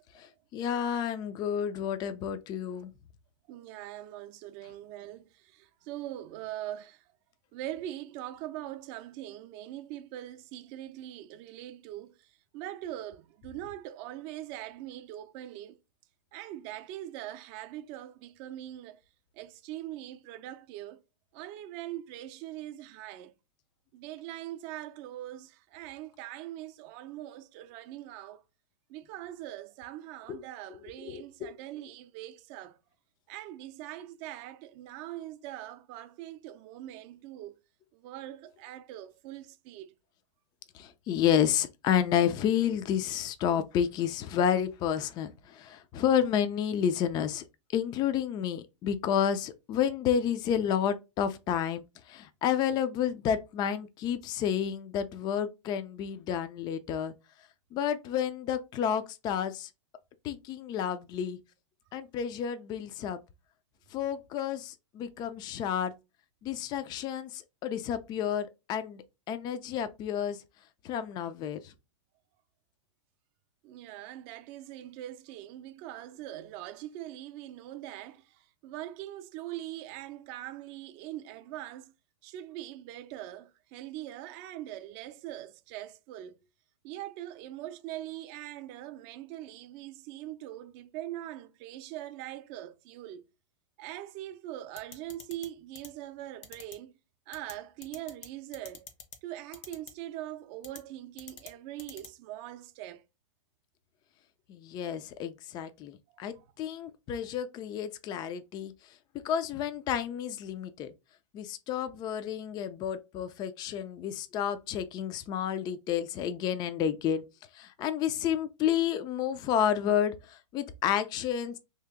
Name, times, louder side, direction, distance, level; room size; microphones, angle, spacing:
voice 1, 0.1-2.9 30.3-30.4 31.1-31.5 40.7-47.4 47.7-57.1 57.7-59.7 60.2-61.4 61.9-63.2 63.9-65.9 66.4-70.4 70.8-71.7 104.5-108.7 109.2-110.9 111.3-117.2 117.5-121.6, left 9 dB, 25° left, 0.4 m, -30 dB
voice 2, 3.5-7.0 7.5-15.8 16.3-19.0 19.3-21.0 21.3-23.3 23.9-28.4 28.9-32.8 33.3-37.6 37.9-40.0 73.6-81.9 82.2-86.4 86.8-93.2 93.8-96.9 97.3-98.9 99.2-103.0 106.1-106.5, right 13 dB, 40° right, 0.5 m, -42 dB
sound 1, 94.8-95.5 95.7-95.9 96.4-96.7 97.3-97.5 97.8-98.3 98.5-99.2 99.5-99.9 100.6-100.8 101.2-101.5 101.8-102.1, left 6 dB, 65° left, 1.0 m, -45 dB
3.1 x 2.8 x 3.5 m
hypercardioid pair, 120°, 16 cm